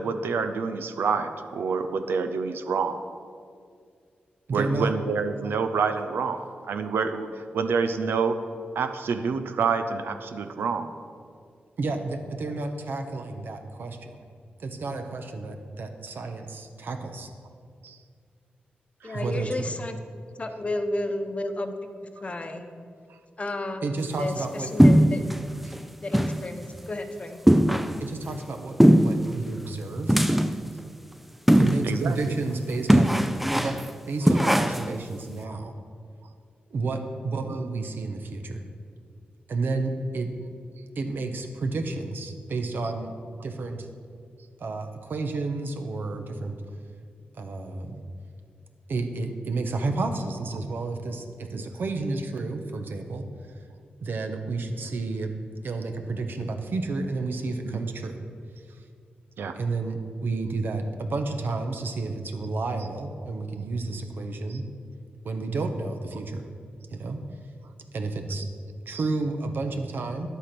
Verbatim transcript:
what they are doing is right or what they are doing is wrong. When, when there is no right and wrong. I mean, where, when there is no absolute right and absolute wrong. Yeah, but they're not tackling that question. That's not a question that, that science tackles. Yeah, Whether usually science will, will, will objectify uh, it just talks about what, the, the experiment. Go ahead, sorry. It just talks about what, what you observe. It makes exactly. predictions based on, based on observations now. What, what will we see in the future? And then it, it makes predictions based on different uh, equations or different, uh, it, it, it makes a hypothesis and says, well, if this, if this equation is true, for example, then we should see, it'll make a prediction about the future, and then we see if it comes true. Yeah. And then we do that a bunch of times to see if it's reliable, and we can use this equation when we don't know the future, you know? And if it's true a bunch of times,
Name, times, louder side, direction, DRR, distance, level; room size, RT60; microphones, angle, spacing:
voice 1, 0.0-3.0 4.5-6.4 6.7-8.5 8.7-10.9 17.8-18.0 19.0-19.2 25.6-25.7 31.8-32.3 51.5-51.6 57.7-57.8 59.4-59.6 64.5-64.6 68.9-69.0, right 5 dB, 90° right, 8 dB, 0.6 m, -27 dB
voice 2, 4.5-4.9 11.8-14.1 14.6-17.3 19.1-19.7 23.8-24.7 28.0-30.2 31.5-33.3 33.5-33.8 34.1-35.7 36.7-38.6 39.5-40.3 40.9-43.1 43.4-43.9 44.6-46.6 47.3-48.0 48.9-53.2 54.0-55.3 55.6-58.1 59.5-64.6 65.2-66.4 66.9-67.2 67.9-68.5 68.9-70.3, right 3 dB, 70° right, 6 dB, 1.1 m, -31 dB
voice 3, 19.0-20.0 20.4-21.7 22.2-22.6 23.4-23.9 24.2-25.2 26.0-27.4, left 2 dB, 35° left, 7 dB, 0.9 m, -32 dB
sound 1, 24.8-25.4 25.7-25.8 26.1-26.4 26.8-26.9 27.5-28.0 28.8-29.3 30.1-30.6 31.5-31.9 32.2-32.3 32.9-33.8 34.3-34.9, equal, 5° right, 0.5 m, -19 dB
10.5 x 8.3 x 6.0 m, 2.2 s
cardioid pair, 80°, 4 cm